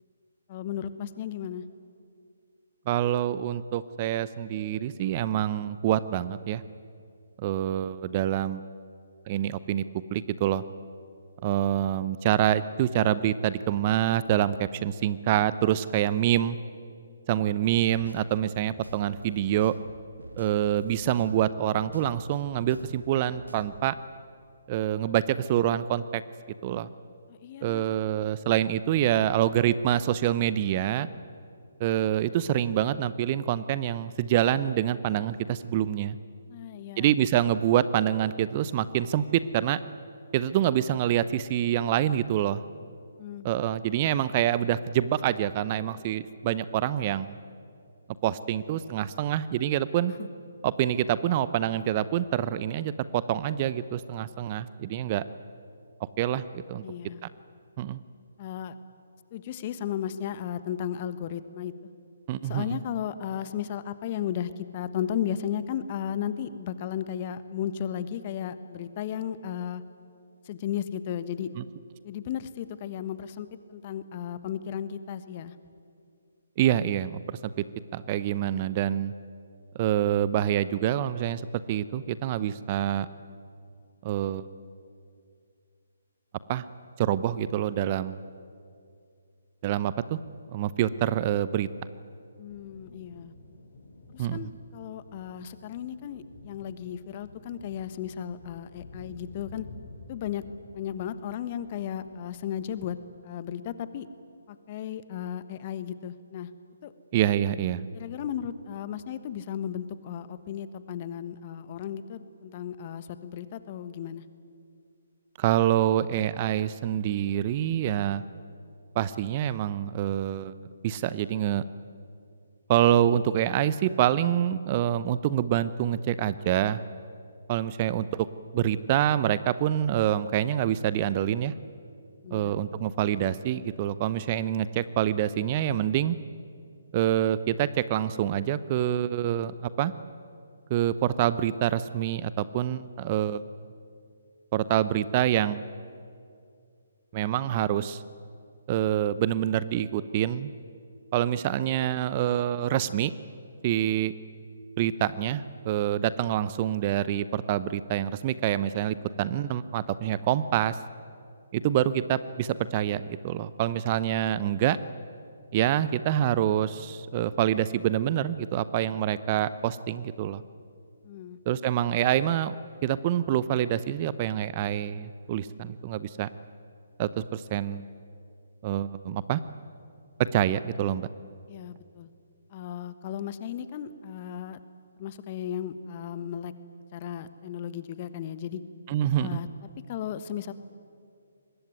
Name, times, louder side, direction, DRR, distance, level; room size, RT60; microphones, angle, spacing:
voice 1, 0.5-1.6 18.4-18.5 27.3-27.8 36.5-37.1 43.2-43.5 50.2-50.3 56.8-57.2 58.4-58.8 59.3-61.7 62.4-69.8 70.5-71.5 72.0-75.5 92.4-93.3 94.1-99.7 100.1-100.4 100.7-103.0 103.2-104.1 104.5-106.5 106.8-106.9 107.9-114.2 132.2-132.6 171.0-171.4 181.5-182.1 182.5-184.6 185.0-186.5 186.9-188.6 189.2-189.5 189.9-190.5, left 9 dB, 35° left, 13 dB, 1.3 m, -35 dB
voice 2, 2.9-6.6 7.4-8.6 9.3-9.8 10.1-10.6 11.4-16.6 17.3-19.7 20.4-23.9 24.7-26.2 26.6-26.9 27.6-31.1 31.8-36.2 37.0-39.8 40.3-42.6 43.4-47.3 48.2-50.1 50.6-55.2 56.2-56.8 57.2-57.3 57.8-58.0 62.3-62.8 76.6-77.2 77.9-79.1 79.8-81.4 81.7-83.1 84.0-84.5 86.5-86.7 87.0-88.2 89.6-90.2 90.5-91.7 94.2-94.5 107.1-107.8 115.4-118.2 118.9-120.5 120.8-121.6 122.7-126.8 127.5-128.3 128.5-131.5 132.3-136.2 136.9-139.9 140.7-143.4 144.5-145.6 147.1-148.0 148.7-150.5 151.1-153.1 153.6-154.1 154.8-160.8 161.5-164.8 165.5-170.4 171.5-172.6 172.8-176.3 177.0-177.8 178.6-179.4 180.3-181.1 188.9-189.4, right 11 dB, 30° right, 16 dB, 0.8 m, -26 dB
sound 1, 17.7-23.9, right 2 dB, 80° right, 2.0 m, -45 dB
sound 2, 92.5-102.9, left 3 dB, 50° left, 5.3 m, -50 dB
24.0 x 21.0 x 9.6 m, 2.3 s
figure-of-eight pair, 140°, 0 cm